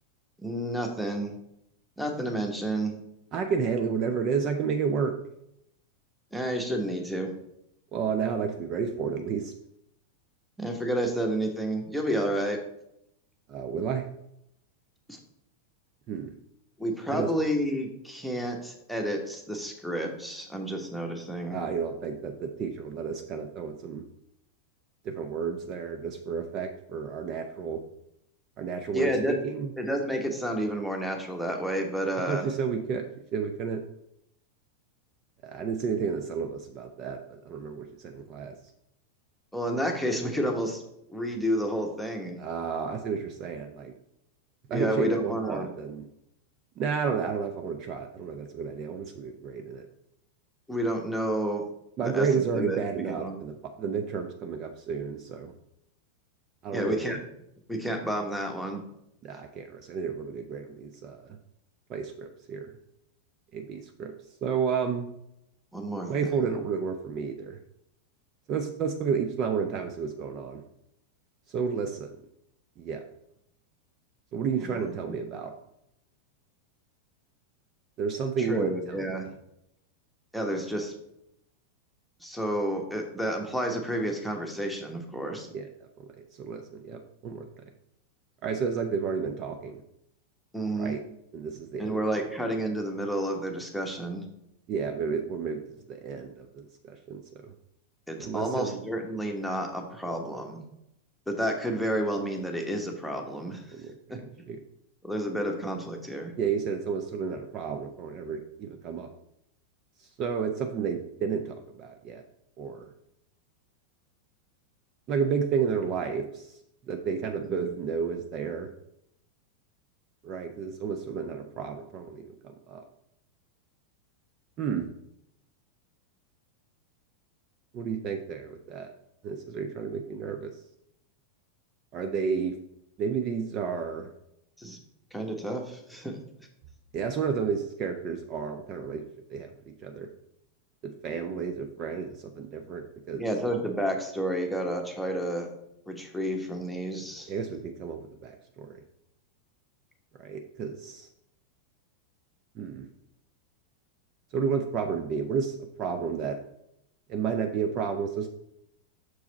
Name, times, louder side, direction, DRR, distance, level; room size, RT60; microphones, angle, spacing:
voice 1, 0.4-1.3 2.0-2.9 6.3-7.3 10.6-12.6 15.1-15.2 16.8-21.6 28.9-29.3 29.8-32.5 39.5-40.8 41.1-42.4 44.7-45.7 50.7-51.7 52.0-53.4 56.7-57.2 57.7-58.8 65.7-66.3 74.6-75.3 78.5-79.3 80.3-80.9 82.2-85.5 90.5-90.9 91.8-94.2 98.1-100.6 101.3-103.6 104.1-104.2 105.0-106.3 117.3-117.7 134.6-134.8 135.1-136.2 143.2-145.5 145.9-147.3, right 1 dB, ahead, 1 dB, 1.2 m, -30 dB
voice 2, 3.3-5.1 7.9-9.5 13.5-14.1 16.1-16.3 17.1-17.4 21.5-24.1 25.0-27.8 28.6-29.7 32.3-33.0 33.3-33.8 35.4-38.6 42.4-43.9 44.7-46.1 46.8-49.9 52.0-53.5 53.8-55.5 56.6-57.1 59.2-61.3 61.9-62.7 63.5-64.1 64.4-65.1 66.1-67.6 68.5-70.6 71.5-72.1 72.8-73.0 74.3-75.5 78.0-78.7 79.0-79.2 85.5-85.7 86.0-86.1 86.4-87.5 88.4-89.8 90.8-91.0 91.3-92.0 94.7-95.6 95.9-97.5 98.2-98.9 103.7-104.2 104.5-104.6 106.4-109.1 110.0-112.2 112.6-112.9 115.1-116.6 116.9-118.7 120.2-122.8 124.6-124.9 127.7-128.9 129.2-130.5 131.9-132.5 133.0-134.1 136.9-139.0 139.3-139.5 139.8-140.1 140.8-143.2 147.3-148.8 150.2-151.1 152.6-152.9 154.3-156.4 157.1-158.3, right 6 dB, 35° right, 5 dB, 0.6 m, -31 dB
6.3 x 4.7 x 4.0 m, 0.79 s
figure-of-eight pair, 90°, 0 cm